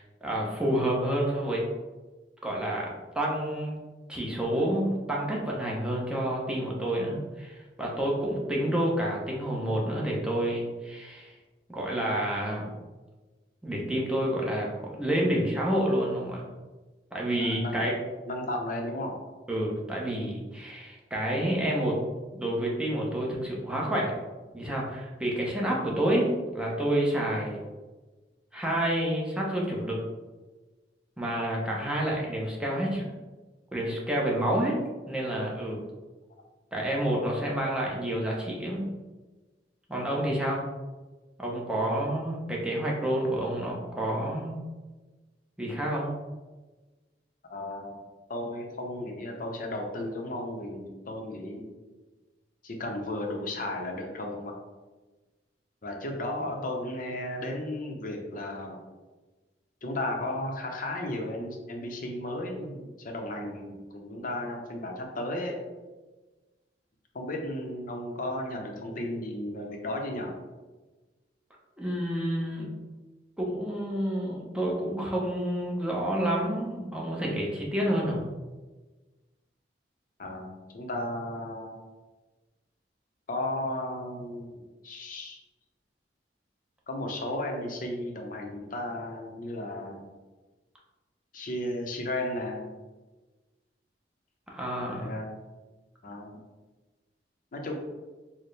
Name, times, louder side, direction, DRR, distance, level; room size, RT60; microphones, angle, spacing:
voice 1, 0.0-1.6 2.4-2.9 3.1-3.7 4.1-11.3 11.7-12.7 13.6-16.4 17.1-17.9 19.5-22.0 22.3-24.2 24.5-27.6 28.5-30.0 31.2-33.2 33.7-34.8 35.1-35.8 36.7-38.9 39.9-40.6 41.4-44.6 45.6-46.1 71.8-72.7 73.4-78.3 94.5-95.1, right 1 dB, 5° right, -3 dB, 0.6 m, -29 dB
voice 2, 17.4-17.9 18.2-19.2 34.5-34.6 47.5-48.0 48.3-51.7 52.6-54.5 55.8-58.8 59.8-65.6 67.1-70.3 80.2-81.8 83.3-84.5 84.8-85.4 86.9-90.1 91.3-92.7 94.8-95.4 96.0-96.4 97.5-97.7, left 1 dB, 50° left, 2 dB, 0.6 m, -34 dB
4.2 x 2.1 x 3.2 m, 1.2 s
head